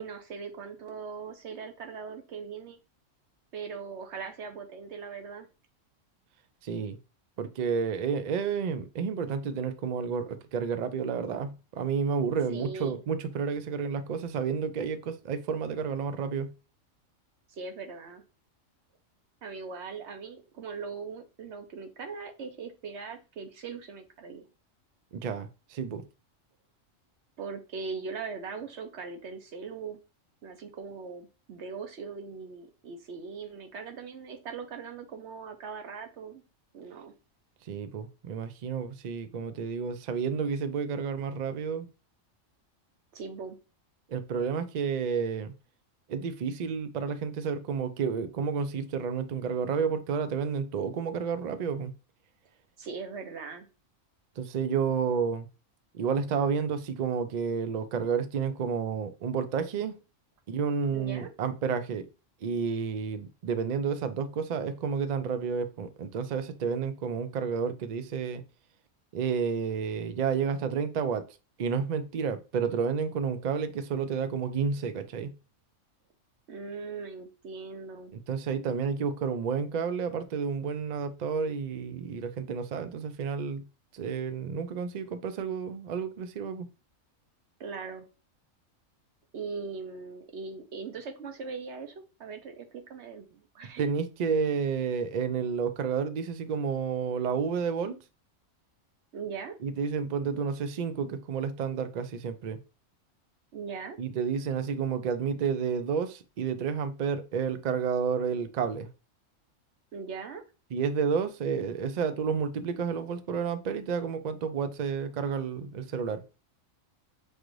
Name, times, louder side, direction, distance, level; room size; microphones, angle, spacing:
voice 1, 0.0-2.8 3.5-5.5 12.5-13.0 17.5-18.2 19.4-24.4 27.4-30.0 30.4-36.4 36.7-37.1 43.1-43.6 52.8-53.7 60.9-61.3 76.5-78.1 87.6-88.1 89.3-93.8 99.1-99.6 103.5-104.0 109.9-110.4, right 5 dB, 60° right, 1.0 m, -40 dB
voice 2, 6.6-7.0 7.4-16.5 25.1-26.0 37.7-41.9 44.1-45.5 46.1-51.9 54.4-55.5 55.9-59.9 60.5-62.1 62.4-68.4 69.1-71.3 71.6-75.3 78.1-83.6 83.9-86.7 93.8-98.0 99.6-102.6 104.0-108.9 110.7-116.2, right 6 dB, 75° right, 0.4 m, -30 dB
6.4 x 2.5 x 3.1 m
omnidirectional pair, 1.4 m